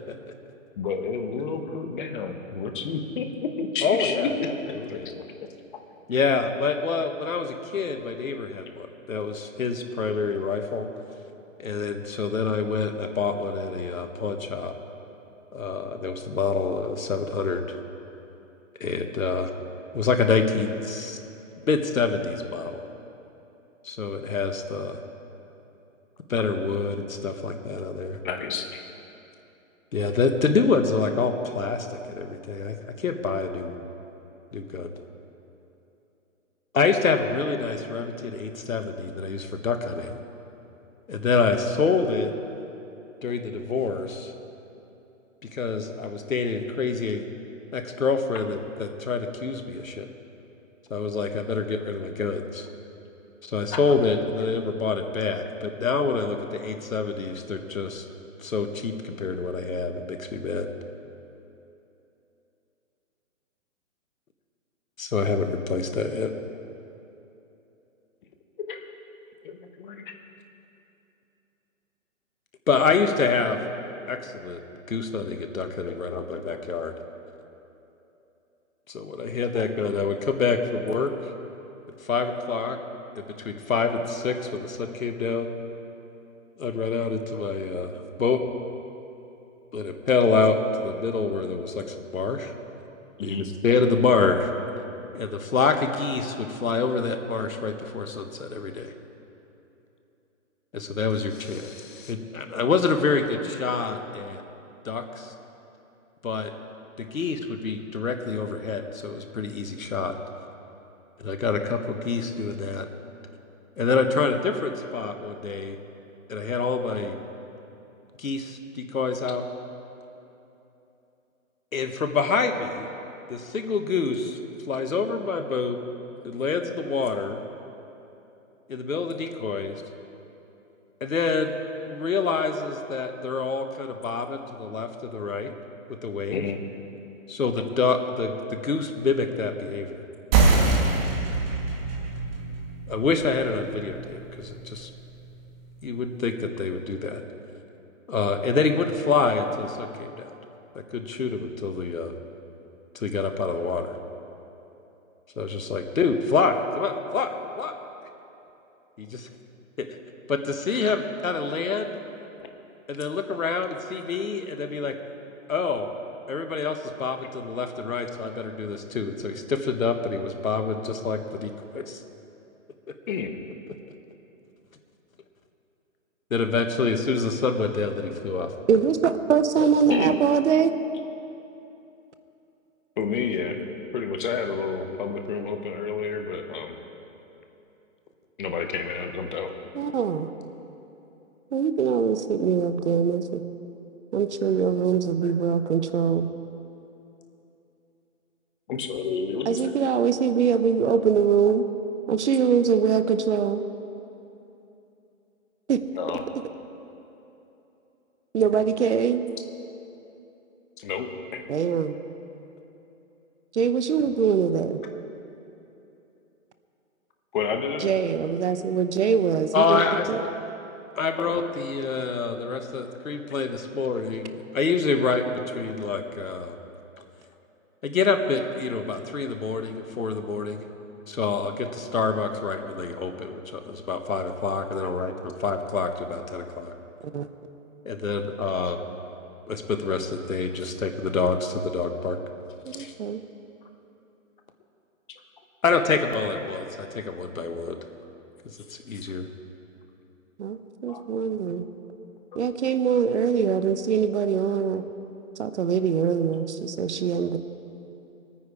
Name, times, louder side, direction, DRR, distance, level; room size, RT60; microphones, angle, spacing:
voice 1, 0.8-5.5 28.2-28.9 53.7-53.8 68.6-68.8 69.4-70.1 75.9-76.6 79.2-79.7 82.6-82.7 93.2-93.5 101.3-102.1 136.3-136.6 162.4-162.5 173.1-173.3 179.9-180.1 183.0-183.6 183.9-186.8 188.4-189.5 195.2-195.3 198.7-199.8 205.9-206.2 210.8-211.4 217.3-217.9 221.2-221.4 234.8-235.0 240.6-240.7 242.7-242.9 245.1-245.2 248.9-249.0 250.9-251.0 252.3-252.4, left 6 dB, 40° left, 6 dB, 1.2 m, -31 dB
voice 2, 3.8-4.4 4.8-5.1 6.1-10.9 11.6-14.7 15.5-17.8 18.8-19.5 19.9-21.2 21.7-22.8 23.8-25.0 26.3-28.2 29.9-33.7 34.5-35.0 36.7-40.2 41.1-42.3 43.2-44.3 45.5-47.3 47.7-50.1 50.9-52.7 53.4-58.0 58.4-60.7 65.0-66.3 72.7-73.6 74.1-74.6 74.9-76.9 78.9-81.1 82.0-82.8 83.1-85.5 86.6-87.9 88.2-88.4 89.7-92.5 93.2-93.3 93.6-94.5 95.1-98.9 100.7-101.7 102.1-104.4 104.8-105.3 106.2-106.5 107.0-110.1 111.2-112.9 113.8-115.8 116.3-117.2 118.2-119.4 121.7-122.9 123.3-124.4 124.7-125.8 126.2-127.4 128.7-129.8 131.0-131.6 131.9-135.5 136.0-136.4 137.3-140.0 142.9-144.9 145.8-147.2 148.1-150.3 150.7-152.1 152.9-153.9 155.4-157.8 159.0-159.3 160.3-161.9 162.9-164.9 165.5-165.9 166.3-172.0 176.3-178.5 179.6-179.7 219.5-220.3 221.0-226.6 227.8-230.6 231.1-236.7 237.8-238.8 239.5-242.2 245.6-247.8 248.7-249.3, left 5 dB, 80° left, 7 dB, 1.4 m, -26 dB
sound 1, 140.3-145.4, right 3 dB, 25° right, 1.8 m, -25 dB
voice 3, 178.7-180.7 189.8-190.3 191.5-193.4 194.1-196.3 199.5-201.7 202.1-203.6 205.7-205.8 208.3-209.3 211.5-211.9 213.5-214.8 217.8-219.8 220.1-220.2 237.1-237.3 242.7-243.2 250.4-251.7 252.4-254.8 255.4-257.4, right 7 dB, 55° right, 11 dB, 0.8 m, -23 dB
20.5 x 9.4 x 4.8 m, 2.9 s
hypercardioid pair, 145°, 41 cm